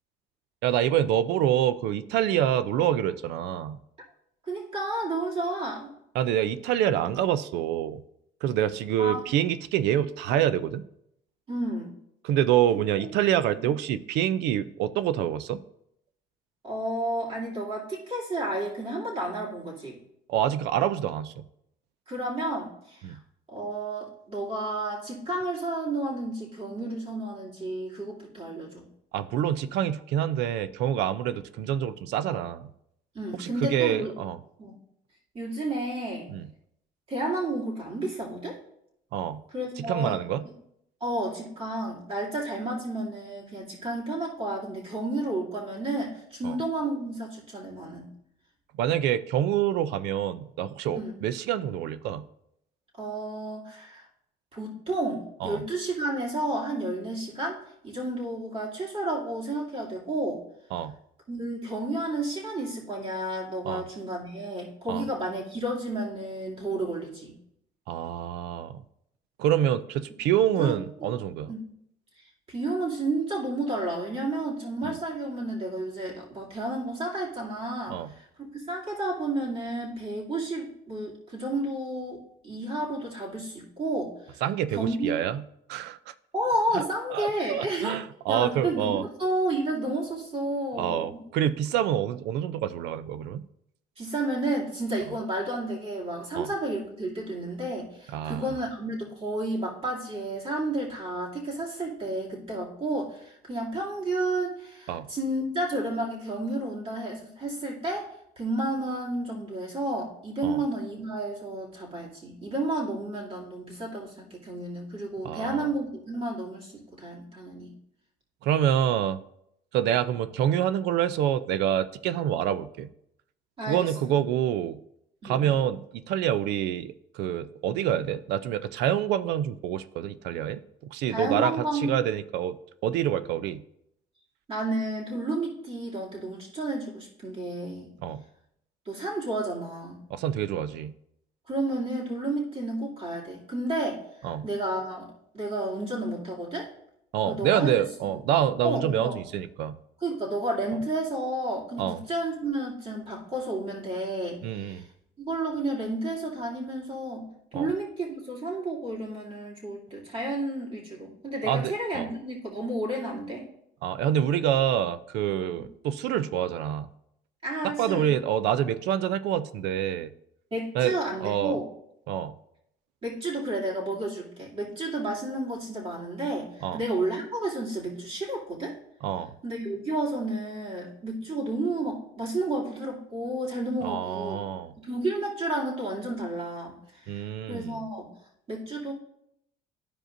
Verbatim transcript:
야, 나 이번에 너 보러 그 이탈리아 놀러 가기로 했잖아. 그니까 너무 좋아. 아, 근데 내가 이탈리아를 안 가봤어. 그래서 내가 지금 아, 비행기 티켓 예약도 다 해야 되거든? 음. 근데 너 뭐냐, 이탈리아 갈 때 혹시 비행기 어떤 거 타고 갔어? 어, 아니 너가 티켓을 아예 그냥 한 번도 안 알아본 거지. 어, 아직 알아보지도 않았어. 그러면 음. 어, 너가 직항을 선호하는지 경유를 선호하는지 그것부터 알려줘. 아, 물론 직항이 좋긴 한데 경우가 아무래도 금전적으로 좀 싸잖아. 음. 혹시 근데 또 그게, 요, 어, 어, 요즘에 음, 대한항공 그렇게 안 비싸거든? 어, 직항만 그래서 하는 거야? 어, 직항 날짜 잘 맞으면은 그냥 직항이 편할 거야. 근데 경유로 올 거면은 어. 중동항공사 추천해 나는. 만약에 경유로 가면 나 혹시 어- 음. 몇 시간 정도 걸릴까? 어, 보통 어, 열두 시간에서 한 열네 시간? 이 정도가 최소라고 생각해야 되고, 어, 그 경유하는 시간이 있을 거냐, 너가 어, 중간에. 어. 거기가 만약에 길어지면은 더 오래 걸리지. 아, 그러면 대체 비용은 어느 그리고, 정도야? 음, 비용은 진짜 너무 달라. 왜냐면 정말 음, 싸게 오면은 내가 요새 막 대한항공 싸다 했잖아. 어, 그렇게 싸게 잡으면은 백오십, 뭐, 그 정도 이하로도 잡을 수 있고, 싼 게 백오십 경유, 이하야? 어, 싼 게. 아, 야, 그럼, 백 어, 넘었어. 이백 넘었었어. 어, 그래, 비싸면 어느, 어느 정도까지 올라가는 거야, 그러면? 비싸면은 진짜 어, 이건 말도 안 되게 막 삼, 어, 사백 이렇게 될 때도 있는데 그거는 아, 아무래도 거의 막바지에 사람들 다 티켓 샀을 때 그때 같고 그냥 평균 어, 진짜 저렴하게 경유로 온다 hes- 했을 때 백만 원 정도에서 이백만 어, 원 이하에서 잡아야지. 이백만 원 넘으면 난 너무 비싸다고 생각해, 경유는. 그리고 아, 대한항공 이백만 원 넘을 수 있고, 당- 당연히. 그러면, 그 내가 그러면 경유하는 걸로 해서 내가 티켓 한번 알아볼게. 그거는 알겠어. 그거고, 응. 가면 이탈리아 우리 그 어디 가야 돼? 나 좀 약간 자연관광 좀 보고 싶거든, 이탈리아에. 혹시 너 나랑 같이 가야 자연관광 되니까 어, 어디로 갈까, 우리? 나는 돌로미티 너한테 너무 추천해주고 싶은 게, 어, 너 산 좋아하잖아. 아산 되게 좋아하지. 그러면은 돌로미티는 꼭 가야 돼. 근데 어, 내가, 내가 운전을 못 하거든? 그 어, 내가 너가 해줄 근데, 수, 어, 나, 나 어, 운전 면허증 어. 있으니까. 그러니까 너가 어, 렌트해서 그냥 어, 국제운전면허증 바꿔서 오면 돼. 음, 음, 그걸로 그냥 렌트해서 다니면서 어. 돌로미티 가서 산 보고 이러면은 좋을 듯. 자연 위주로. 근데 아, 내가 근데, 체력이 안 어. 좋으니까 너무 오래는 안 돼. 아, 야, 근데 우리가 그, 또 술을 좋아하잖아. 아, 딱 봐도 우리, 술. 어, 낮에 맥주 한 잔 할 것 같은데, 맥주 에, 안 어, 되고, 어, 맥주도 그래, 내가 먹여줄게. 맥주도 맛있는 거 진짜 많은데, 어, 내가 원래 한국에서는 진짜 맥주 싫어했거든? 어, 근데 여기 와서는 맥주가 너무 막 맛있는 거야, 부드럽고, 잘 넘어가고. 어, 독일 맥주랑은 또 완전 달라. 음. 그래서 맥주도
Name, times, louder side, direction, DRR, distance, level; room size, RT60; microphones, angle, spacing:
voice 1, 0.6-3.8 6.1-8.0 8.4-10.8 12.2-15.6 20.3-21.4 23.0-23.2 29.1-32.7 33.4-34.4 36.3-36.5 39.1-39.4 39.8-40.4 46.4-46.6 48.8-52.2 55.4-55.6 60.7-60.9 63.6-63.8 64.9-65.0 67.9-68.8 69.4-71.5 74.9-75.0 77.9-78.1 84.4-85.4 85.7-86.1 86.7-86.8 87.1-89.0 90.8-93.4 96.3-96.5 98.1-98.5 104.9-105.1 110.4-110.6 115.2-115.7 118.4-119.2 119.7-122.9 123.7-124.8 125.2-130.6 130.9-133.6 138.0-138.2 140.1-140.9 144.2-144.5 147.1-149.8 151.8-152.0 154.4-154.8 157.5-157.7 161.4-162.1 163.8-166.9 167.8-170.1 170.7-171.6 172.1-172.3 176.6-176.8 179.0-179.3 183.8-184.7 187.1-187.8, right 11 dB, 85° right, 14 dB, 0.5 m, -27 dB
voice 2, 4.5-5.9 9.0-9.2 11.5-11.9 12.7-12.8 13.6-13.7 16.6-20.0 22.1-23.2 23.5-28.9 33.1-34.1 34.6-34.8 35.3-36.3 37.1-38.6 39.5-40.2 41.0-48.1 51.0-51.1 53.0-54.0 54.5-60.4 61.3-67.4 70.6-71.2 71.5-71.6 72.2-84.4 84.7-85.2 86.3-88.0 88.3-91.2 94.0-108.1 108.4-117.8 123.6-123.9 125.2-125.5 131.1-132.0 134.5-137.9 138.9-140.0 141.5-146.7 147.2-147.7 148.0-148.2 148.6-149.2 150.0-154.8 155.3-163.5 167.4-168.2 170.5-171.7 173.0-178.8 179.4-184.4 184.8-188.1 188.5-188.9, right 2 dB, 35° right, -3 dB, 2.6 m, -31 dB
13.0 x 5.0 x 2.6 m, 0.77 s
cardioid pair, 110°, 17 cm